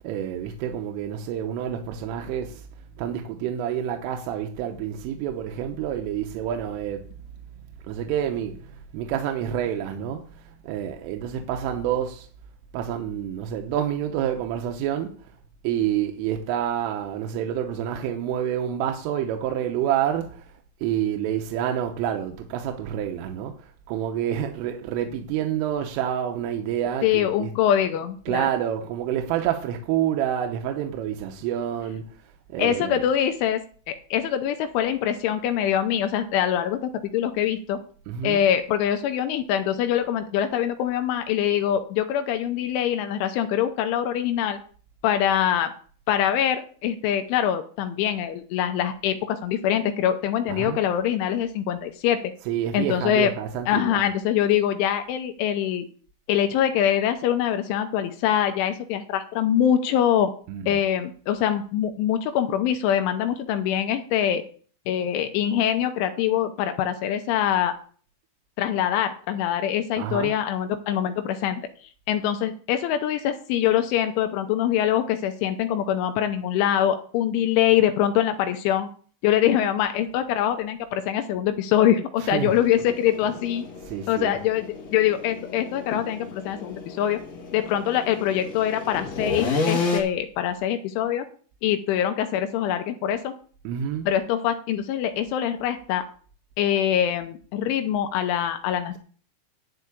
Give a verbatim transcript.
Eh, ¿Viste? Como que, no sé, uno de los personajes están discutiendo ahí en la casa, ¿viste? Al principio, por ejemplo, y le dice, bueno, eh, no sé qué, mi, mi casa, mis reglas, ¿no? Eh, entonces pasan dos, pasan, no sé, dos minutos de conversación y, y está, no sé, el otro personaje mueve un vaso y lo corre del lugar y le dice, ah, no, claro, tu casa, tus reglas, ¿no? Como que re- repitiendo ya una idea. Sí, que, un código. Claro, como que le falta frescura, le falta improvisación. Eso que eh, tú dices, eh, eso que tú dices fue la impresión que me dio a mí, o sea, a lo largo de estos capítulos que he visto, ujú, eh, porque yo soy guionista, entonces yo le comenté, yo la estaba viendo con mi mamá y le digo, yo creo que hay un delay en la narración, quiero buscar la obra original para, para ver, este, claro, también eh, las, las épocas son diferentes, creo, tengo entendido que la ajá. obra original es del cincuenta y siete, Sí, es vieja, entonces, vieja, es ajá, antigua. entonces yo digo, ya el, el, el hecho de querer hacer una versión actualizada, ya eso te arrastra mucho, Mm, eh, o sea, mu- mucho compromiso, demanda mucho también este eh, ingenio creativo para, para hacer esa, trasladar, trasladar esa Ajá. historia al momento, al momento presente. Entonces, eso que tú dices, sí, yo lo siento, de pronto unos diálogos que se sienten como que no van para ningún lado, un delay de pronto en la aparición. Yo le dije a mi mamá, estos carajos tenían que aparecer en el segundo episodio, o sea, yo lo hubiese escrito así, Sí, o sí. sea, yo, yo digo, esto, estos de carajos tenían que aparecer en el segundo episodio. De pronto la- el proyecto era para seis, este, para seis episodios y tuvieron que hacer esos alargues por eso. Ujú. Pero esto fue, entonces le- eso les resta eh, ritmo a la, a la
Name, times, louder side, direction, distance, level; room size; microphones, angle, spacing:
voice 1, 0.0-2.7 3.0-7.1 7.5-12.3 12.7-15.3 15.6-20.5 20.8-27.5 28.3-33.0 38.1-38.4 50.5-50.8 52.5-54.0 60.5-60.8 70.0-70.3 82.2-82.5 83.9-84.4 93.7-94.1, right 10 dB, 85° right, 3.5 m, -28 dB
voice 2, 27.0-28.5 32.6-37.8 38.2-44.6 45.0-45.7 46.1-52.3 52.7-53.3 53.7-55.9 56.3-60.3 60.7-64.4 64.9-67.7 68.6-71.6 72.1-78.9 79.2-83.6 84.1-84.7 84.9-87.2 87.5-91.3 91.6-93.3 94.1-96.0 96.6-99.0, left 10 dB, 80° left, 3.1 m, -24 dB
sound 1, 82.5-90.0, left 4 dB, 45° left, 2.4 m, -31 dB
11.0 x 4.8 x 8.3 m
omnidirectional pair, 5.7 m